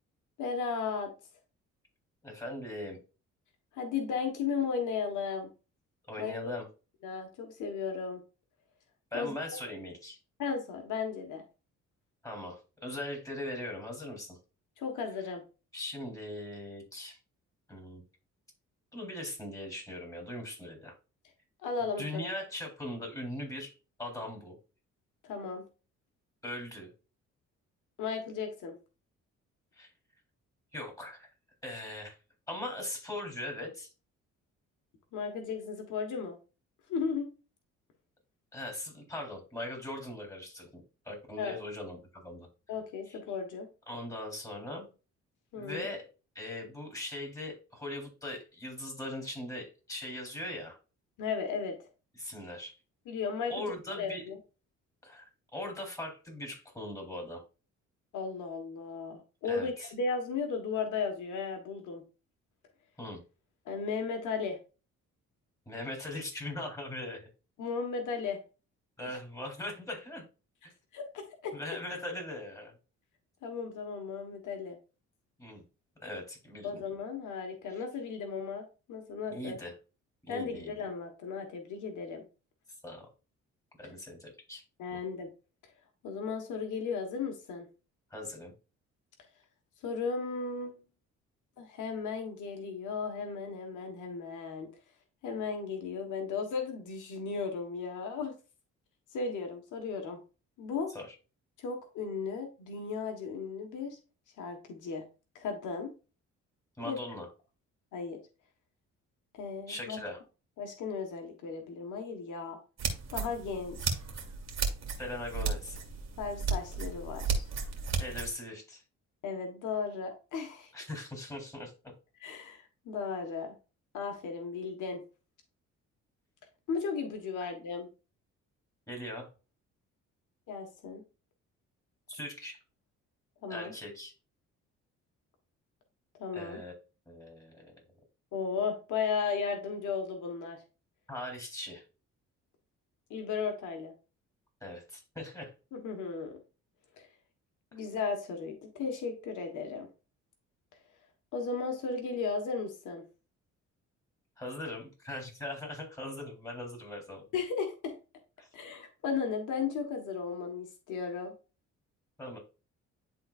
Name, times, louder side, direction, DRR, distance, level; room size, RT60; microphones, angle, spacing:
voice 1, 0.4-1.1 3.7-5.5 6.2-6.5 7.0-8.2 9.1-9.3 10.4-11.4 14.8-15.4 21.6-22.2 25.2-25.6 28.0-28.7 35.1-36.4 36.9-37.3 41.4-41.6 42.7-43.7 45.5-45.9 51.2-51.8 53.1-53.7 54.0-54.4 58.1-62.0 63.7-64.6 67.6-68.4 70.9-71.5 73.4-74.8 76.6-79.6 80.3-82.2 84.8-85.3 86.0-87.7 89.8-90.7 91.6-94.7 95.2-98.3 99.1-100.2 100.6-100.9 101.6-104.0 104.4-105.0 105.3-105.9 106.8-107.0 107.9-108.2 109.3-110.0 110.6-112.6 113.1-114.0 116.2-117.5 119.2-120.7 122.2-123.5 123.9-125.0 126.7-127.9 130.5-131.0 133.4-133.7 136.2-136.6 138.3-140.6 143.1-143.9 145.7-146.3 147.0-147.1 147.7-149.9 151.3-153.0 157.3-158.0 158.5-161.3, left 5 dB, 80° left, 4 dB, 1.4 m, -35 dB
voice 2, 2.2-3.0 6.1-6.6 9.1-10.2 12.2-14.4 15.7-17.2 17.7-18.0 18.9-20.9 22.0-23.7 24.0-24.6 26.4-26.9 29.8-29.9 30.7-31.3 31.6-32.1 32.5-33.9 38.5-42.5 43.1-43.2 43.9-44.9 45.6-46.1 46.4-50.8 52.2-52.7 53.5-54.2 55.0-57.4 59.4-59.9 63.0-63.2 65.7-67.3 69.0-70.2 71.5-72.7 75.4-75.6 76.0-76.8 77.7-77.8 79.3-79.7 80.2-80.8 82.8-83.1 83.8-84.6 84.9-85.0 88.1-88.5 100.9-101.2 106.8-107.3 109.7-110.2 115.0-115.8 118.0-118.8 120.7-121.7 127.4-127.5 128.9-129.3 132.1-132.6 133.5-134.1 136.3-136.7 137.1-137.7 141.1-141.8 144.6-145.5 154.4-157.3 158.4-158.5 162.2-162.4, left 1 dB, 10° left, 0 dB, 3.7 m, -40 dB
sound 1, 112.8-118.3, right 5 dB, 60° right, 2.1 m, -34 dB
11.0 x 3.9 x 2.5 m, 0.33 s
cardioid pair, 90°, 30 cm